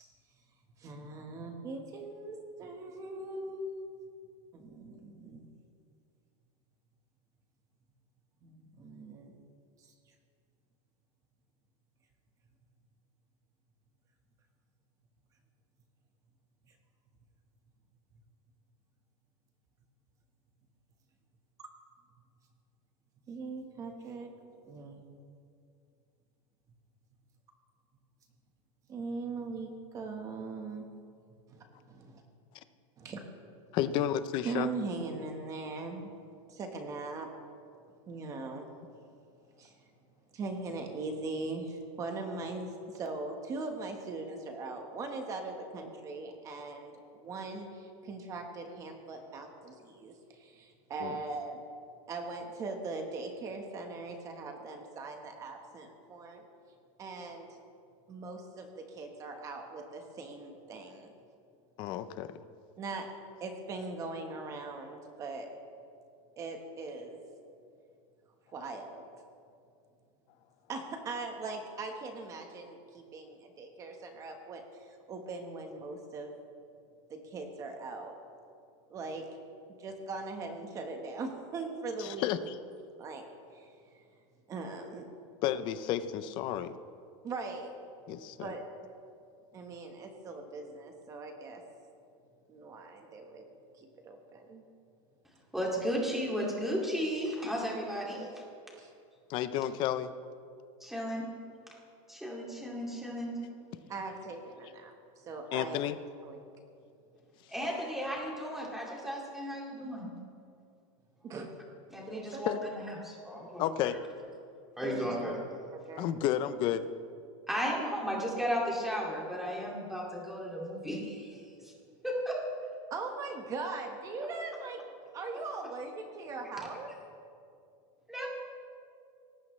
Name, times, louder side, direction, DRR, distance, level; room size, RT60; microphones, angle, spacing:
voice 1, 0.8-3.7 4.5-5.5 8.4-9.3 21.6-21.7 23.3-24.3 24.6-25.0 28.9-30.9 31.5-32.2 33.0-33.2 34.4-36.1 36.5-37.3 38.1-38.7 39.6-39.8 40.3-51.6 52.1-56.4 57.0-57.6 58.1-61.1 62.8-63.1 63.4-65.5 66.4-67.2 68.5-69.1 70.7-76.4 77.1-78.2 78.9-79.2 79.8-82.3 83.0-83.2 83.5-83.7 84.5-85.1 87.2-87.8 88.4-88.7 89.5-91.6 92.5-93.4 93.8-94.6 98.8-98.9 103.9-104.9 105.2-105.8 106.2-106.4 111.2-111.5 112.1-112.4 114.8-115.0 115.7-116.1 122.9-124.8 125.1-126.9, right 3 dB, 20° right, 4 dB, 1.3 m, -40 dB
voice 2, 33.7-34.7 51.0-51.2 61.8-62.4 82.0-82.6 85.4-86.7 88.1-88.5 99.3-100.1 105.5-106.0 112.5-112.6 113.6-114.0 116.0-116.8, left 11 dB, 30° left, 12 dB, 0.6 m, -31 dB
voice 3, 95.5-98.4 100.8-101.2 102.1-103.4 107.5-110.1 111.9-114.0 114.8-115.3 117.5-121.7 122.0-122.4 128.1-128.3, equal, ahead, -3 dB, 2.3 m, -34 dB
23.5 x 18.5 x 3.2 m, 2.4 s
supercardioid pair, 180°, 17 cm